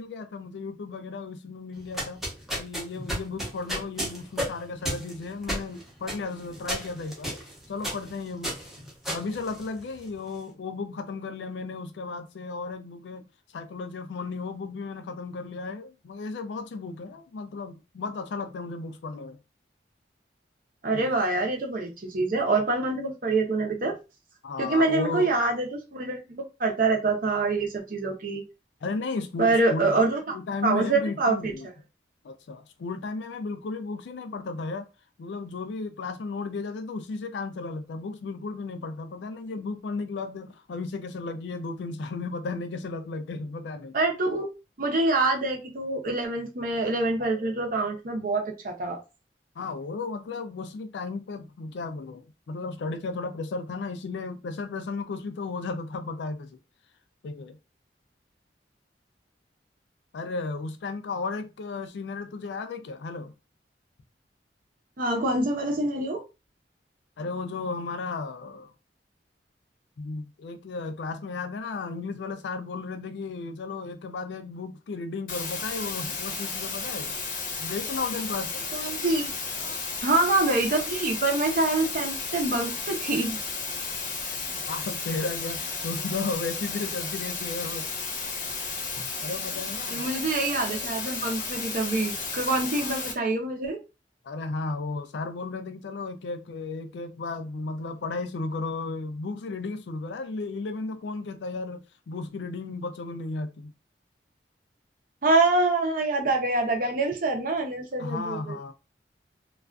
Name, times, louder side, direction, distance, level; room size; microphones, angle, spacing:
voice 1, 0.0-2.2 2.6-7.4 7.7-8.6 9.1-13.2 13.5-19.4 20.9-21.2 24.4-25.3 28.8-30.0 30.3-31.7 32.2-34.9 35.2-44.0 49.6-56.6 57.2-57.6 60.1-63.3 67.2-68.7 70.0-77.1 77.6-78.6 79.6-79.8 84.5-87.9 89.0-90.3 92.8-92.9 94.2-103.7 108.0-108.7, left 3 dB, 80° left, 0.4 m, -34 dB
sound 1, 1.8-10.2, equal, ahead, 0.7 m, -34 dB
voice 2, 20.8-23.9 24.6-28.4 29.4-30.4 30.6-31.5 43.9-44.5 44.8-49.0 65.0-66.2 78.7-79.3 80.0-83.4 89.9-93.8 105.2-108.6, right 2 dB, 50° right, 0.6 m, -25 dB
sound 2, 75.3-93.1, left 4 dB, 50° left, 0.7 m, -33 dB
2.4 x 2.3 x 2.2 m
head